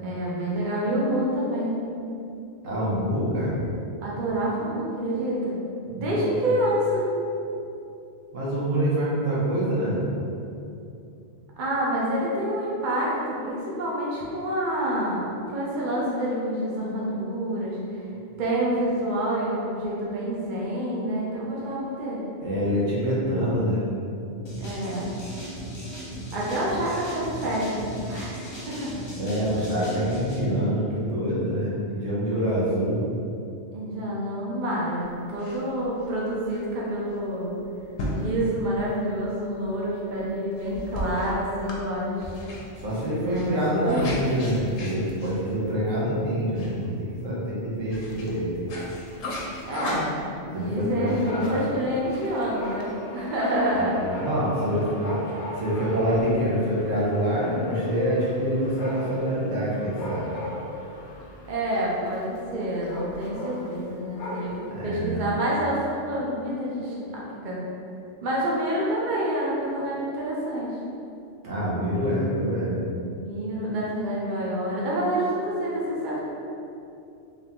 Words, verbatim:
Era bem legal. E o Mu também. Ah, o Muca? Adorava o Mu, acredita? Desde criança. Mas o Mu nem faz muita coisa, né? Ah, mas ele tem um impacto, principalmente com a com esse lance dele com as desarmaduras. Tem um visual e um jeito bem zen, né? Então eu gostava muito dele. É, ele é tibetano, né? É, até o Chaka tem um cetro. É, o Chaka é indiano, que doido, né? Indiano de olho azul. Indiano Mara. Todo produzido, cabelo liso, maravilhoso, louro, de pele bem clara, assim, olhos. Só se ele foi criado na Índia, né? Ele pode ter sido treinado na Índia, né? Tem que, saber- tem que ver isso direito. É, Ele foi dizem que treinado. ele é indiano, né? Não, se ele se ele foi falar ali que ele foi criado lá, acho que é tipo essa nacionalidade, quem sabe? É, pode ser, não tenho certeza, né? Teria que É. pesquisar mais a fundo a vida de Chaka. Mas o Miro também era um personagem interessante. Ah, o Miro é, o Miro é. Miro, na verdade, Ioiora. Na verdade, todos eles, exceto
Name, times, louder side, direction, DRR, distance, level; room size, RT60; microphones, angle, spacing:
voice 1, 0.0-1.8 4.0-5.6 6.0-7.1 11.6-17.8 18.4-22.3 24.6-25.1 26.3-28.4 28.7-28.9 33.7-37.5 38.1-42.4 43.1-44.0 49.7-54.0 61.5-67.6 68.2-70.8 73.1-76.3, right 1 dB, 45° right, -5 dB, 0.8 m, -28 dB
voice 2, 2.6-3.6 5.9-6.1 8.3-10.0 22.4-23.8 29.2-33.0 42.8-48.5 50.5-51.6 53.7-55.2 55.6-60.2 64.7-65.2 71.4-72.7, equal, 85° right, -7 dB, 1.3 m, -26 dB
sound 1, 24.5-30.4, equal, 25° left, 0.6 m, -37 dB
sound 2, 35.0-52.9, left 1 dB, 85° left, 1.1 m, -37 dB
Dog, 51.1-64.8, equal, 65° left, 0.9 m, -39 dB
3.6 x 2.8 x 3.5 m, 2.7 s
omnidirectional pair, 1.3 m